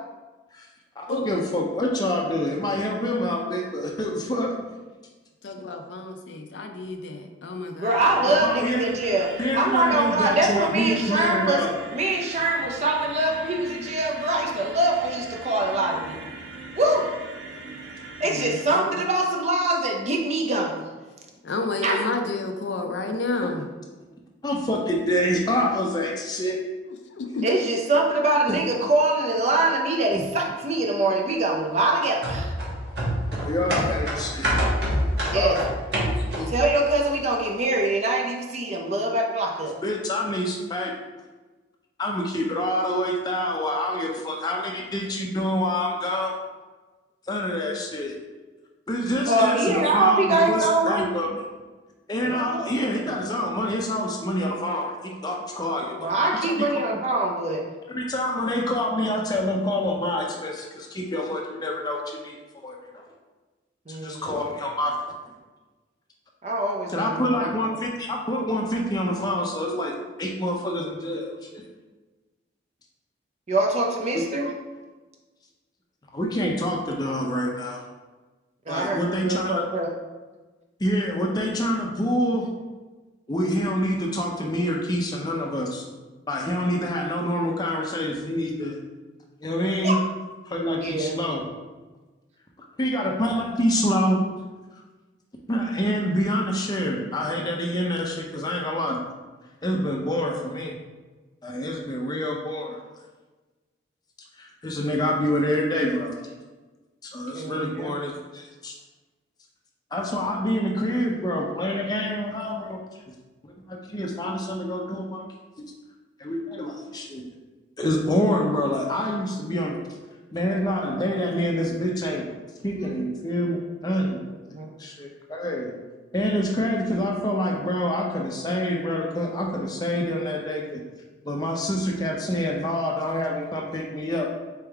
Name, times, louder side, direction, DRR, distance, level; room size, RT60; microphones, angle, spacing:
voice 1, 1.0-4.6 8.3-9.0 9.4-11.7 23.4-23.5 24.4-26.6 28.5-28.6 30.1-30.2 33.4-34.6 35.3-35.6 36.4-36.5 39.8-40.9 42.0-46.4 47.3-48.1 48.9-51.3 52.1-56.1 56.4-57.0 57.9-62.4 62.6-63.0 63.9-65.0 66.9-69.9 70.2-71.6 74.1-74.5 76.1-77.8 78.7-79.6 80.8-82.5 83.3-85.8 86.3-88.8 89.4-90.0 90.5-91.4 92.8-94.2 95.5-99.0 99.6-100.8 101.4-102.8 104.4-106.2 107.0-108.7 109.9-112.8 113.4-115.2 116.2-117.3 117.8-119.8 120.3-122.3 122.6-124.2 124.8-125.7 126.1-130.8 131.2-134.3, left 1 dB, 20° left, 0 dB, 0.5 m, -26 dB
voice 2, 5.4-8.1 18.2-19.1 21.4-23.7 26.9-27.5, left 3 dB, 75° left, 5 dB, 0.5 m, -31 dB
voice 3, 7.8-9.3 9.5-11.6 11.9-16.2 16.7-17.0 18.2-20.8 21.8-22.0 27.4-32.5 35.3-35.6 36.5-39.7 49.3-51.1 52.2-53.0 56.0-57.7 63.9-64.4 66.4-67.5 73.5-74.5 78.7-79.9 89.8-90.0 90.7-91.2 107.3-107.9 122.8-123.0 123.5-123.6 124.5-124.7, right 2 dB, 35° right, 1 dB, 0.6 m, -24 dB
sound 1, 7.9-18.7, right 3 dB, 80° right, 0.6 m, -40 dB
sound 2, 32.2-36.7 37.1-37.2, equal, 65° right, 1.2 m, -26 dB
4.4 x 3.5 x 3.4 m, 1.2 s
head